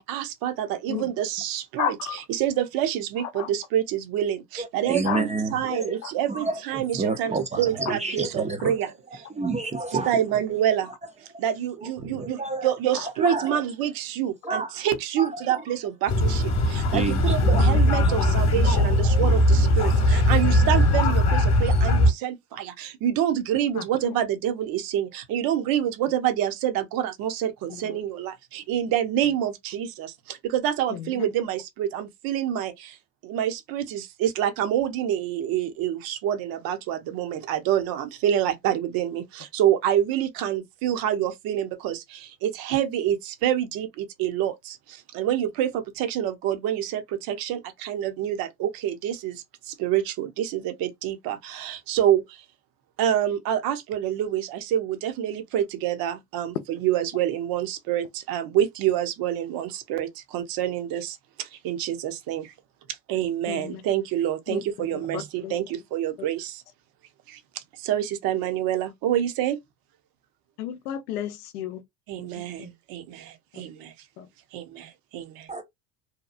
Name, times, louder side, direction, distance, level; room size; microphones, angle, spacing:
voice 1, 0.0-8.9 9.2-9.3 10.1-10.9 11.4-33.0 33.2-52.4 53.0-62.5 63.1-66.6 67.3-69.6 72.1-73.9 74.5-75.5, right 11 dB, 50° right, 0.7 m, -27 dB
voice 2, 1.8-2.2 3.4-3.5 5.1-5.2 6.0-6.1 7.9-8.0 16.8-17.0 17.6-17.8 19.9-20.0 23.8-24.2 27.9-28.0 31.1-31.3 63.5-63.8 64.5-65.5 70.6-71.8 72.2-72.3 72.6-72.7 73.5-73.6 74.2-74.3, left 10 dB, 80° left, 0.7 m, -33 dB
voice 3, 4.6-6.0 6.3-8.8 9.3-10.2 11.8-13.6 14.4-14.8 15.2-15.6 16.9-17.4 18.0-18.1 19.0-19.2 75.5-75.6, right 3 dB, 15° right, 0.5 m, -30 dB
sound 1, 16.1-22.1, left 1 dB, 35° left, 1.0 m, -20 dB
2.8 x 2.3 x 2.4 m
hypercardioid pair, 80°, 45 cm